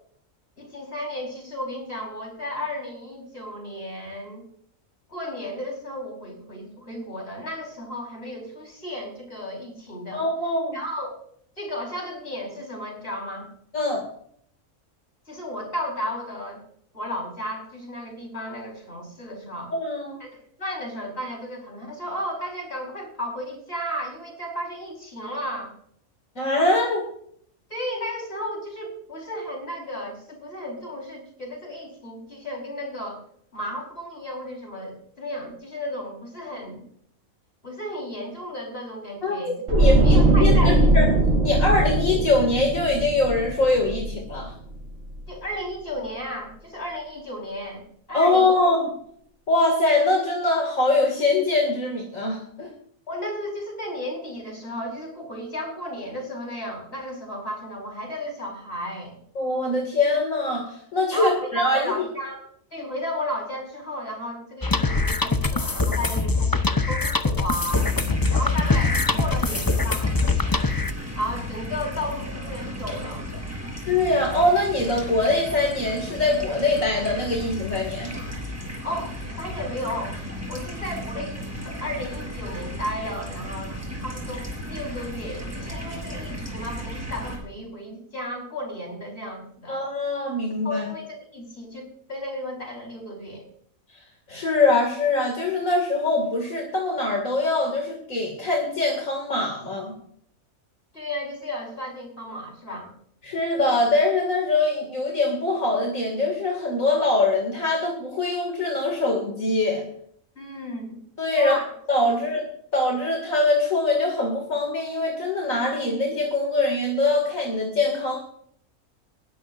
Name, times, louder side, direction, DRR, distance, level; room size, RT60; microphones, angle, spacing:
voice 1, 0.6-4.4 5.1-10.3 10.7-11.2 11.6-13.5 15.3-16.6 16.9-19.7 20.2-25.7 27.7-33.2 33.5-36.8 37.6-39.6 40.0-40.9 45.3-48.6 53.1-59.2 61.1-62.4 62.7-67.9 68.3-70.7 71.2-73.4 78.8-80.2 80.5-81.4 81.6-83.7 84.0-89.8 90.6-93.5 100.9-102.9 110.4-111.0 111.4-111.6 112.1-112.2, equal, 45° left, 1 dB, 5.1 m, -34 dB
voice 2, 10.1-10.8 13.7-14.0 19.7-20.2 26.4-27.0 39.2-41.1 41.4-44.5 48.1-48.8 49.5-52.7 59.3-61.9 73.9-78.2 89.7-90.8 94.3-99.9 103.2-109.8 111.2-111.6 111.9-112.5 112.7-118.2, left 2 dB, 65° left, 1 dB, 3.0 m, -23 dB
sound 1, 39.7-44.8 45.0-45.3, right 1 dB, 45° right, 2.0 m, -20 dB
sound 2, 64.6-70.9, left 3 dB, 20° left, 0.6 m, -23 dB
sound 3, 67.7-87.4, equal, 10° right, 4.9 m, -35 dB
20.0 x 13.0 x 2.6 m, 0.64 s
omnidirectional pair, 1.5 m